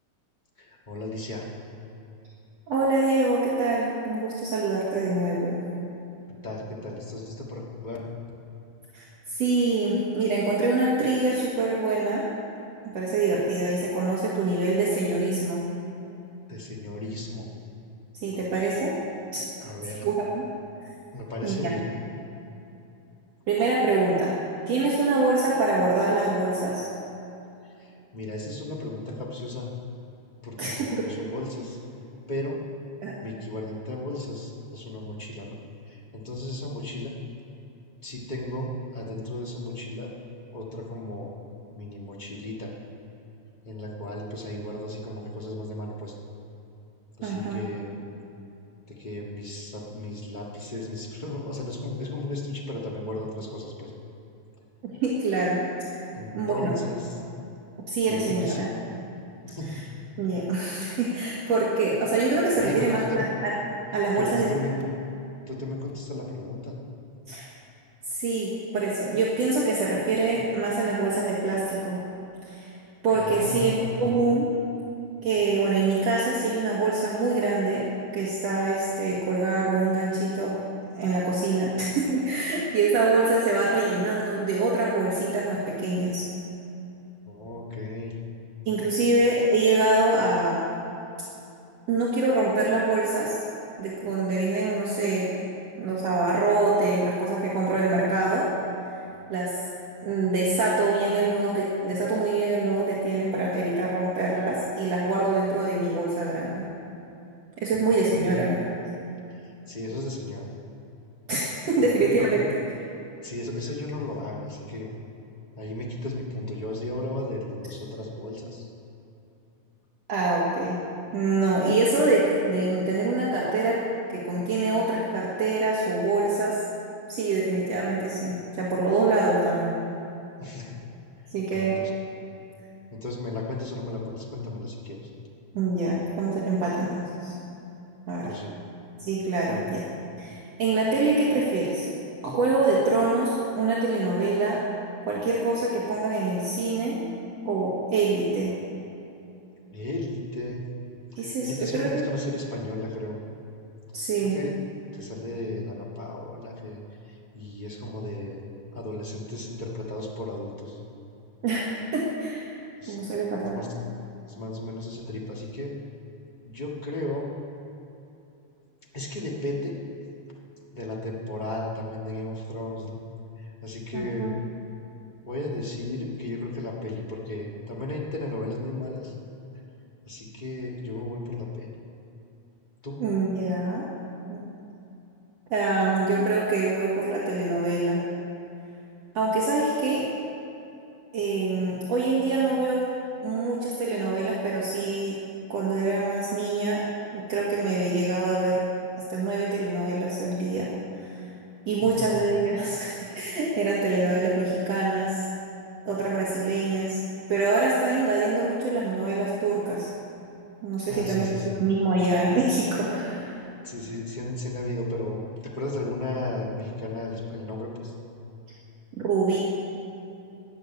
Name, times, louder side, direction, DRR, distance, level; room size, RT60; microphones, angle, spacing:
voice 1, 0.6-1.5 6.4-8.0 16.5-17.5 19.6-20.1 21.1-21.9 27.8-29.7 30.4-31.8 32.3-32.6 33.2-35.6 35.8-37.1 38.0-40.1 40.5-41.3 41.7-42.7 43.6-46.2 47.2-48.0 48.9-53.9 56.1-57.2 58.1-58.7 59.4-59.8 62.6-63.3 64.2-65.1 65.5-66.8 73.1-74.3 87.3-88.2 108.1-108.3 109.3-110.5 112.0-112.5 113.2-114.9 115.5-118.7 130.4-130.8 131.5-131.9 132.9-135.1 138.2-138.6 139.5-139.7 149.7-150.7 151.1-153.2 154.2-154.5 154.9-158.4 158.7-160.8 162.8-163.0 163.4-163.7 164.3-165.7 166.4-167.3 168.9-169.8 170.7-173.0 173.4-174.3 175.2-179.1 180.0-181.7 182.8-183.0 201.8-202.1 210.9-211.6 213.6-217.9, left 2 dB, 30° left, -2 dB, 0.8 m, -34 dB
voice 2, 2.7-5.6 8.9-12.2 12.9-15.6 18.2-18.9 19.3-19.4 19.8-20.4 21.4-21.7 23.5-24.4 24.7-26.9 30.6-31.0 33.0-33.2 47.2-47.6 55.0-55.6 55.9-56.0 56.3-56.8 57.9-58.7 59.7-59.8 60.2-63.5 63.9-64.5 67.3-67.5 68.1-72.0 72.5-72.7 73.0-74.5 75.2-77.8 78.1-80.5 80.9-86.2 88.7-90.7 91.9-93.4 93.8-95.4 95.8-98.5 99.3-99.5 100.0-106.7 107.6-108.6 111.3-112.4 120.1-120.8 121.1-123.8 124.1-126.6 127.1-129.8 131.3-131.8 135.5-137.3 138.1-138.3 139.0-139.8 140.2-141.9 142.2-144.6 145.0-147.1 147.4-148.5 151.2-152.0 153.9-154.4 161.4-162.5 162.9-163.6 173.9-174.3 183.0-183.8 184.3-184.4 185.5-188.0 189.1-190.0 191.1-192.8 193.2-195.2 195.5-196.8 197.1-198.6 199.1-200.7 201.0-201.2 201.7-205.3 205.9-207.0 207.3-209.9 210.6-211.3 211.6-213.4 218.9-219.4, right 3 dB, 60° right, -6 dB, 2.7 m, -25 dB
14.5 x 7.5 x 9.7 m, 2.8 s
omnidirectional pair, 3.7 m